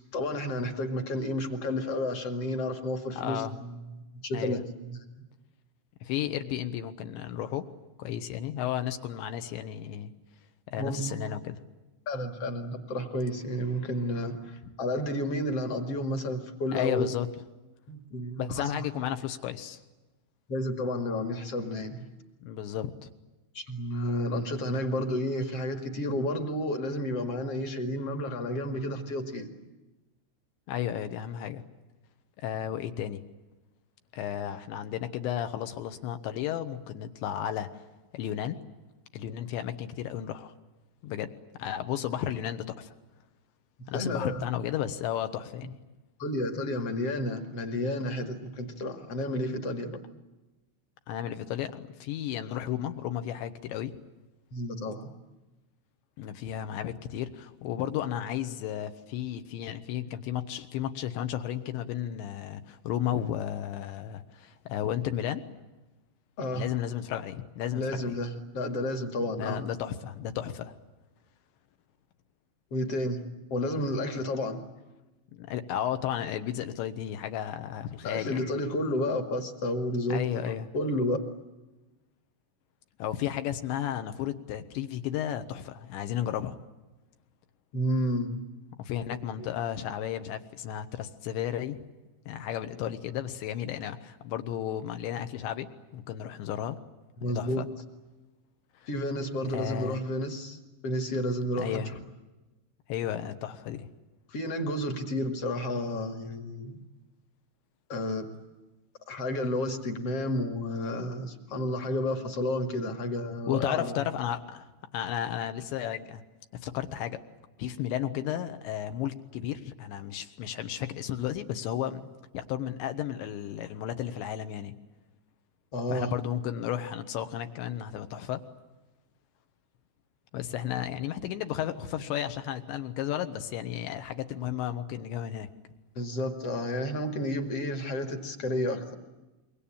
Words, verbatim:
طبعا احنا هنحتاج مكان ايه مش مكلف قوي عشان ايه نعرف نوفر فلوس اه الشتاء اللي ايوه، هيجي. في اير بي ام بي ممكن نروحه، كويس يعني، هو نسكن مع ناس يعني آه، نفس هو سننا وكده. فعلا فعلا ده اقتراح كويس يعني ممكن آه، على قد اليومين اللي هنقضيهم مثلا في كل ايوه او بالظبط، بس اهم حاجه يكون معانا فلوس كويس. لازم طبعا نبقى عاملين حسابنا يعني بالظبط. عشان آه، الأنشطة هناك برضو ايه في حاجات كتير وبرضو لازم يبقى معانا ايه شايلين مبلغ على جنب كده احتياطي يعني. ايوه ايوه، دي اهم حاجه. آه وايه تاني؟ آه احنا عندنا كده خلاص، خلصنا ايطاليا، ممكن نطلع على اليونان. اليونان فيها اماكن كتير قوي نروحها بجد. آه بص، بحر اليونان ده تحفه، نفس البحر احنا بتاعنا وكده، بس هو تحفه يعني. ايطاليا ايطاليا مليانة مليانة حتت ممكن تطلع هنعمل ايه في ايطاليا بقى؟ هنعمل ايه في ايطاليا؟ في نروح روما. روما فيها حاجات كتير قوي، لا طبعا. فيها معابد كتير. وبرضو انا عايز آه، في في يعني في كان في ماتش في ماتش كمان شهرين كده ما بين آه، روما و آه، آه، وانتر ميلان. لازم اه لازم نتفرج عليه، لازم نتفرج لازم عليه. ده لا ده لازم طبعا ده ده اه. تحفة، ده تحفة. وايه تاني ولازم الاكل طبعا. اه طبعا، البيتزا الايطالي دي حاجة في الخيال الاكل يعني. الايطالي كله بقى باستا ايوه وريزوتو ايوه. كله بقى. او في حاجة اسمها نافورة تريفي كده تحفة، يعني عايزين نجربها. امم وفي هناك منطقة شعبية مش عارف اسمها تراستيفيري، يعني حاجة بالإيطالي كده بس جميلة يعني، برضو مليانة أكل شعبي، ممكن نروح نزورها. تحفة. مظبوط. في فينيس برضه لازم نروح آه فينيس فينيسيا لازم نروح أيوه نشوف. أيوه، تحفة دي. في هناك جزر كتير بصراحة يعني آه حاجة اللي هو استجمام وسبحان الله حاجة بقى فصلان كده حاجة وتعرف رائعة. تعرف أنا أنا أنا لسه افتكرت حاجة. في في ميلانو كده آه، مول كبير، أنا مش مش مش فاكر اسمه دلوقتي، بس هو يعتبر من أقدم ال- ال- المولات اللي في العالم يعني. فاحنا برضو اه ممكن نروح نتسوق هناك كمان، هتبقى تحفة. بس احنا يعني محتاجين نبقى خفاف خفاف شوية عشان احنا هنتنقل من كذا بلد، بس يعني الحاجات المهمة ممكن نجيبها من هناك. بالظبط اه يعني احنا ممكن نجيب ايه الحاجات التذكارية أكتر.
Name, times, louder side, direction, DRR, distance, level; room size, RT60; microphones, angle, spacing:
voice 1, 0.1-3.8 4.2-5.0 10.8-11.2 12.1-17.1 17.9-18.8 20.5-22.0 23.5-29.5 43.9-44.5 46.2-50.0 54.5-55.1 66.4-66.6 67.7-69.6 72.7-73.2 73.5-74.6 78.0-81.2 87.7-88.4 97.2-97.6 98.9-100.6 100.8-101.8 104.3-106.8 107.9-108.3 109.1-114.0 125.7-126.1 136.0-139.0, left 1 dB, 45° left, 6 dB, 2.2 m, -31 dB
voice 2, 3.1-3.6 4.3-4.6 6.0-7.7 8.0-10.1 10.7-11.6 16.7-17.3 18.4-19.8 22.4-23.1 30.7-31.6 32.4-33.2 34.1-37.8 38.1-38.6 39.1-40.5 41.0-41.3 41.6-42.9 43.9-45.8 51.1-53.9 56.2-65.4 66.5-68.0 69.4-70.7 75.4-78.5 80.1-80.7 83.0-86.6 88.8-91.8 92.3-96.8 97.2-97.7 99.5-100.0 101.5-101.9 102.9-103.9 113.5-116.2 116.6-117.2 117.6-122.0 122.3-124.7 125.9-128.4 130.3-135.5, left 11 dB, 75° left, 8 dB, 3.4 m, -33 dB
27.5 x 23.5 x 8.8 m, 1.1 s
omnidirectional pair, 5.4 m